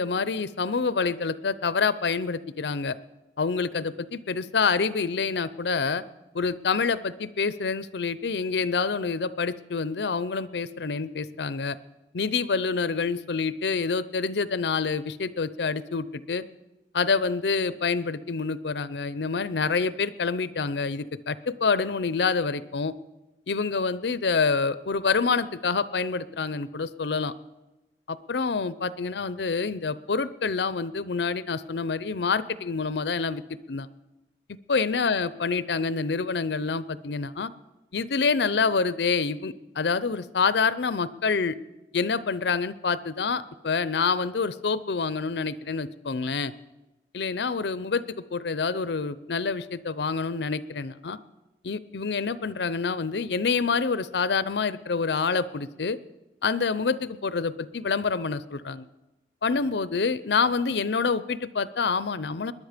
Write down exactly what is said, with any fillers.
இந்த மாரி சமூக வலைதளத்த தவறா பயன்படுத்திக்கிறாங்க. அவங்களுக்கு அத பத்தி பெருசா அறிவு இல்லைன்னா கூட, ஒரு தமிழ பத்தி பேசுறேன்னு சொல்லிட்டு எங்கேருந்தாவது ஒண்ணு இத படிச்சுட்டு வந்து அவங்களும் பேசுறனேன்னு பேசுறாங்க. நிதி வல்லுனர்கள்ன்னு சொல்லிட்டு ஏதோ தெரிஞ்சத நாலு விஷயத்த வச்சு அடிச்சு விட்டுட்டு, அத வந்து பயன்படுத்தி முன்னுக்கு வராங்க. இந்த மாரி நெறைய பேர் கெளம்பிட்டாங்க. இதுக்கு கட்டுப்பாடுன்னு ஒண்ணு இல்லாத வரைக்கும், இவங்க வந்து இத ஒரு வருமானத்துக்காக பயன்படுத்துறாங்கன்னு கூட சொல்லலாம். அப்புறம் பார்த்தீங்கன்னா வந்து, இந்த பொருட்கள்லாம் வந்து முன்னாடி நான் சொன்ன மாரி மார்க்கெட்டிங் மூலமா தான் எல்லாம் வித்துட்டு இருந்தாங்க. இப்போ என்ன பண்ணிட்டாங்க இந்த நிறுவனங்கள்லாம் பார்த்தீங்கன்னா, இதிலயே நல்லா வருதே இவுங் அதாவது ஒரு சாதாரண மக்கள் என்ன பண்றாங்கன்னு பார்த்து தான் இப்ப நான் வந்து ஒரு சோப்பு வாங்கணும்னு நெனைக்கிறேன்னு வச்சுக்கோங்களேன். இல்லைன்னா ஒரு முகத்துக்கு போடுற ஏதாவது ஒரு நல்ல விஷயத்த வாங்கணும்னு நெனைக்கிறேன்னா, இ இவுங்க என்ன பண்றாங்கன்னா வந்து, என்னைய மாரி ஒரு சாதாரணமா இருக்கிற ஒரு ஆள புடிச்சு அந்த முகத்துக்கு போடுறத பத்தி விளம்பரம் பண்ண சொல்றாங்க. பண்ணும்போது, நான் வந்து என்னோட ஒப்பிட்டு பார்த்தா, ஆமா நம்மளும்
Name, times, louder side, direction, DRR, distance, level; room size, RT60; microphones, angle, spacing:
voice 1, 0.0-3.0 3.4-6.0 6.3-11.8 12.1-16.4 16.9-22.9 23.5-27.3 28.1-33.4 33.7-33.9 34.5-37.5 37.9-41.5 41.9-46.5 47.1-51.2 51.6-56.0 56.4-58.9 59.4-62.5, left 4 dB, 75° left, 16 dB, 0.6 m, -27 dB
21.0 x 10.5 x 5.1 m, 1.0 s
head